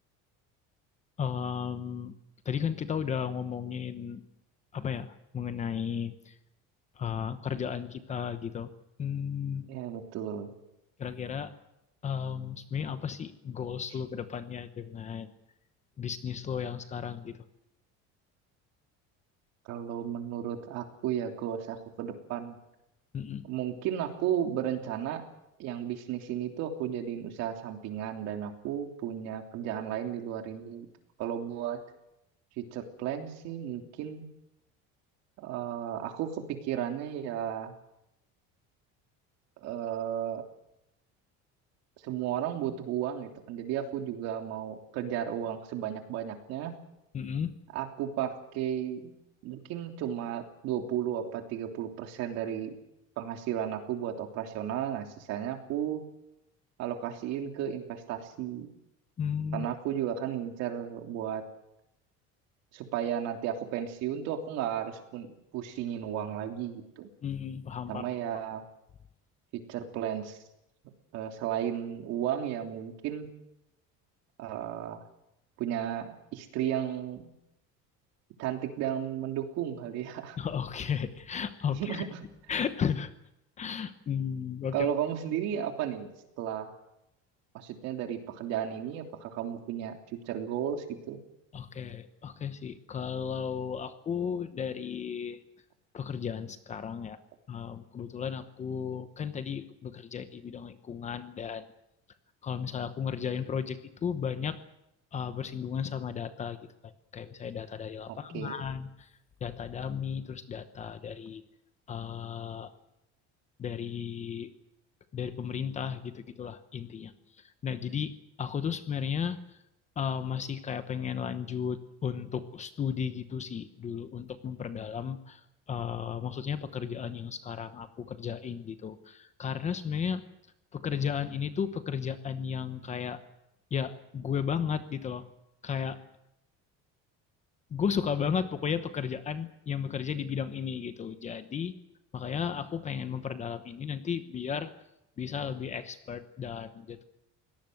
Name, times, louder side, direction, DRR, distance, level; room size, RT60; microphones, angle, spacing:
voice 1, 1.2-2.1 2.4-4.2 4.7-5.1 5.3-6.3 7.0-8.7 9.0-9.6 11.0-11.5 12.0-15.3 16.0-17.4 23.1-23.4 47.1-47.5 59.2-59.7 67.2-68.0 80.4-82.1 82.5-83.1 83.6-84.9 91.5-95.4 95.9-97.2 97.5-101.7 102.4-104.6 105.1-106.6 106.8-109.1 109.4-111.4 111.9-112.7 113.6-114.5 115.1-118.1 118.4-119.4 120.0-125.4 125.7-130.2 130.7-133.2 133.7-135.2 135.6-136.0 137.7-141.7 142.1-144.7 145.2-147.1, left 7 dB, 25° left, 11 dB, 1.0 m, -34 dB
voice 2, 9.6-10.5 19.7-22.6 23.4-25.2 25.6-30.9 31.2-31.8 32.6-34.3 35.4-37.8 39.6-40.4 42.0-46.7 47.7-49.1 49.4-52.7 53.2-56.0 56.8-58.7 59.5-61.4 62.7-67.1 67.9-68.6 69.5-70.4 71.1-73.3 74.4-75.0 75.6-77.2 78.4-80.4 81.7-82.2 84.7-86.1 86.4-86.7 87.5-91.2 108.3-108.6, right 10 dB, 60° right, 4 dB, 3.2 m, -34 dB
23.0 x 18.0 x 7.9 m, 0.86 s
cardioid pair, 175°, 30 cm